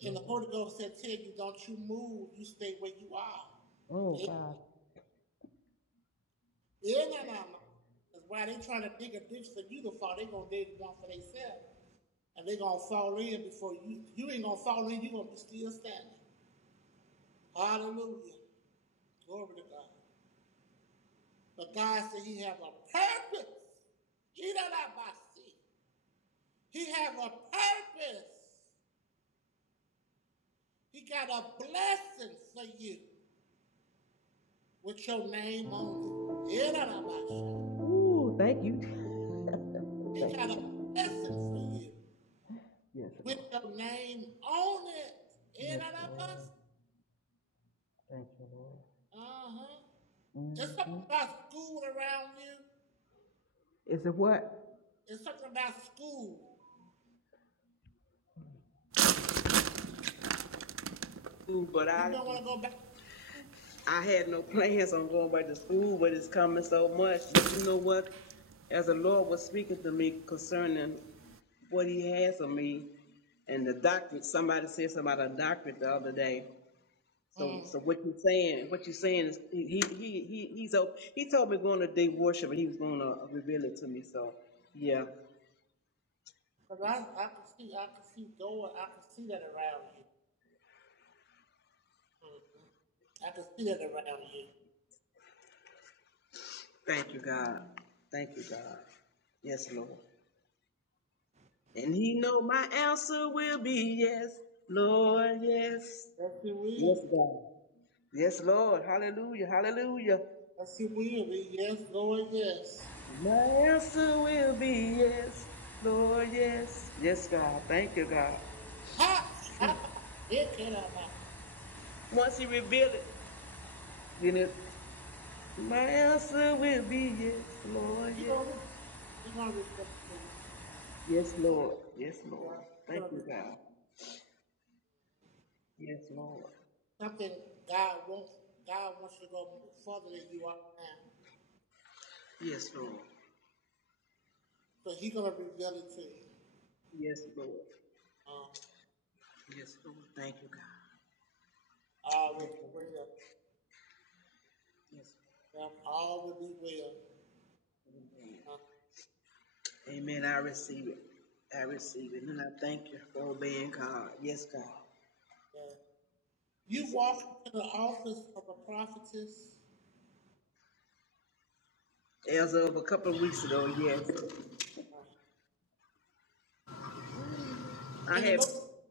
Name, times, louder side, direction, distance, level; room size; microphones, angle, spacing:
voice 1, 0.0-3.5 4.1-4.3 6.8-7.6 8.1-11.6 12.4-16.1 17.5-18.4 19.3-19.9 21.6-23.4 24.4-25.5 26.7-28.2 30.9-33.0 34.8-36.0 36.4-37.5 40.1-40.6 40.9-41.9 43.2-45.1 45.5-46.4 49.1-49.8 50.6-52.6 55.1-56.8 62.0-62.7 63.3-63.5 77.4-77.7 86.7-87.3 87.6-90.0 92.2-92.7 93.2-94.5 106.2-106.9 110.6-113.2 119.0-119.8 120.3-121.1 128.1-128.6 129.2-130.3 132.4-132.6 132.9-133.2 137.0-138.3 138.7-139.5 139.9-141.0 144.8-146.3 148.3-148.5 152.0-153.1 155.5-156.9 158.5-158.6 165.5-165.8 166.7-167.2 167.5-168.2 168.5-169.5 178.1-178.5, right 3 dB, 30° right, 1.3 m, -38 dB
voice 2, 3.9-4.5 37.8-40.3 42.5-42.7 42.9-43.4 45.6-46.5 48.1-48.8 50.3-51.0 53.9-54.4 58.4-58.6 61.5-62.4 63.2-68.0 68.7-71.0 71.2-71.4 71.7-72.9 73.5-76.5 77.4-84.3 84.7-85.1 96.3-97.7 98.1-98.8 99.4-100.0 101.7-104.3 104.7-106.0 106.8-107.5 108.1-110.2 113.1-115.4 115.8-118.4 118.8-119.0 119.6-119.7 121.8-123.0 124.2-124.5 125.6-128.4 131.1-132.6 132.9-133.6 134.0-134.2 135.8-136.5 142.0-143.0 146.9-147.6 149.5-150.8 154.9-155.0 157.9-158.4 159.9-161.0 161.5-164.8 172.2-174.0 177.2-177.8 178.1-178.5, left 3 dB, 50° left, 0.9 m, -32 dB
sound 1, 35.6-41.8, right 1 dB, 15° right, 0.8 m, -39 dB
sound 2, 58.9-71.4, right 7 dB, 70° right, 0.8 m, -37 dB
sound 3, 112.8-131.5, equal, 10° left, 5.0 m, -48 dB
voice 3, 173.0-174.6 176.7-178.2, left 3 dB, 80° left, 3.1 m, -42 dB
25.0 x 17.0 x 6.4 m
head